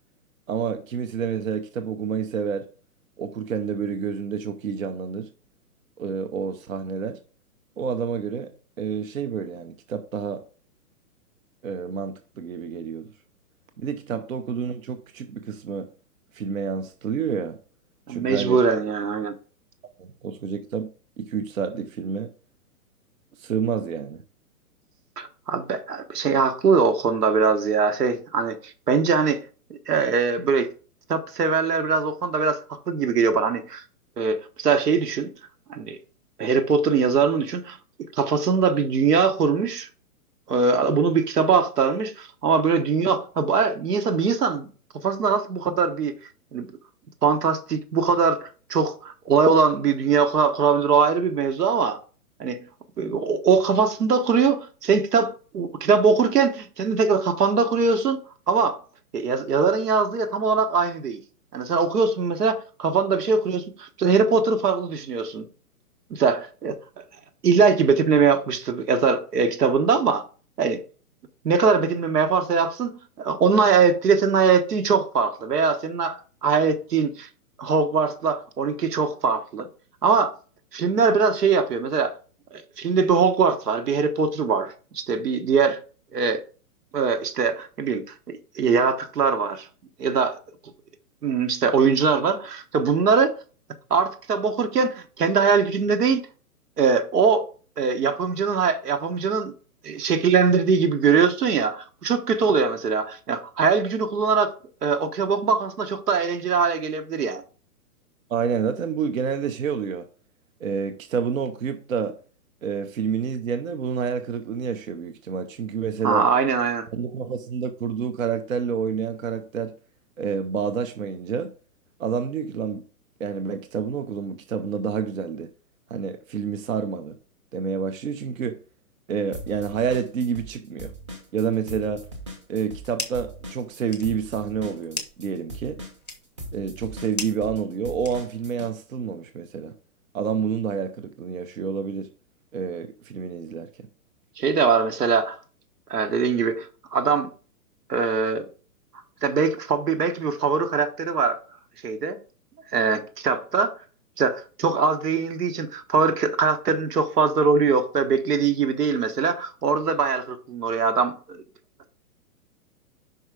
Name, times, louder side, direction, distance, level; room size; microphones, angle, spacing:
voice 1, 0.5-2.7 3.2-5.3 6.0-7.2 7.8-8.5 8.8-10.4 11.6-13.1 13.8-15.9 16.3-17.6 18.1-18.6 20.0-20.9 21.2-22.3 23.4-24.2 108.3-110.1 110.6-112.2 112.6-116.3 116.9-119.7 120.2-121.5 122.0-122.9 123.2-125.5 125.9-127.2 127.5-128.6 129.1-130.9 131.3-132.1 132.5-135.8 136.5-139.7 140.1-142.1 142.5-143.7, right 6 dB, 60° right, 0.7 m, -28 dB
voice 2, 18.1-19.3 25.2-29.4 29.9-30.7 31.1-33.8 34.2-35.3 35.7-36.0 36.4-37.8 38.1-39.9 40.5-44.7 45.0-46.1 46.5-46.7 47.2-52.0 52.4-52.6 53.0-58.8 59.1-61.2 61.5-65.5 66.1-66.8 67.4-70.2 70.6-70.8 71.4-77.3 77.6-79.7 80.0-80.3 80.7-82.1 82.5-85.8 86.1-86.4 86.9-89.7 90.0-90.4 91.2-93.3 93.9-96.2 96.8-97.5 97.8-99.5 99.8-104.5 104.8-107.4 116.0-116.9 144.4-145.4 145.9-146.7 146.9-147.3 147.9-148.4 149.2-151.4 151.8-152.2 152.7-153.7 154.2-161.4, right 5 dB, 90° right, 1.3 m, -22 dB
sound 1, 129.3-130.5 130.8-138.7, right 1 dB, 20° right, 0.8 m, -39 dB
sound 2, 132.5-133.4 133.7-138.6, left 3 dB, 30° left, 0.5 m, -38 dB
5.5 x 4.7 x 4.8 m
hypercardioid pair, 180°, 46 cm